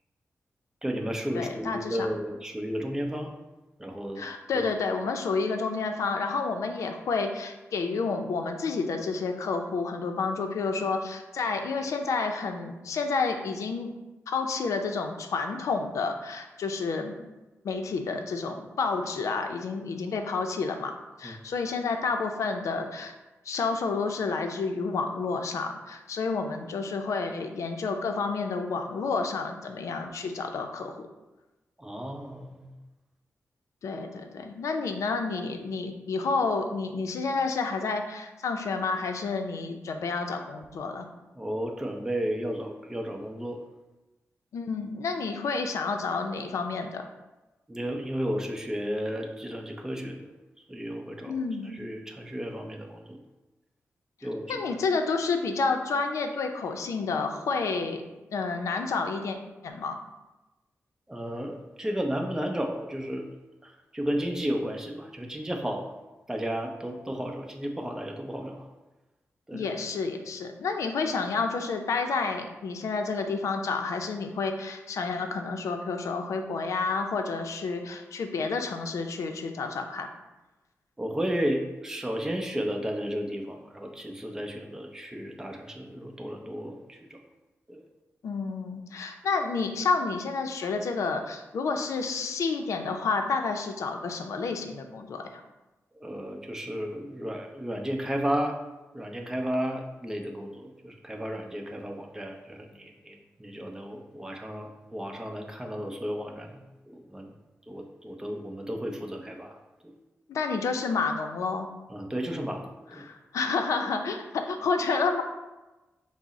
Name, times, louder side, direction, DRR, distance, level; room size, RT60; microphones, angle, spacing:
voice 1, 0.8-3.3 3.8-4.2 4.5-4.6 21.2-21.3 31.8-32.7 41.4-43.6 47.7-50.3 50.7-53.2 54.2-54.6 61.1-63.3 63.6-65.9 66.3-68.6 69.5-69.7 81.0-87.2 87.7-87.8 95.9-98.6 98.9-106.6 106.9-107.3 107.7-109.6 109.8-109.9 111.9-113.0, equal, 10° right, 2 dB, 0.6 m, -33 dB
voice 2, 1.3-2.1 4.2-13.9 14.3-17.3 17.6-20.9 21.2-23.1 23.5-31.1 33.8-41.1 44.5-47.1 51.3-51.7 54.5-58.0 58.3-59.4 59.6-60.0 69.5-80.1 88.2-95.4 110.3-111.7 113.0-115.2, left 4 dB, 90° left, 5 dB, 0.5 m, -30 dB
6.0 x 2.0 x 4.0 m, 1.1 s
cardioid pair, 85°, 5 cm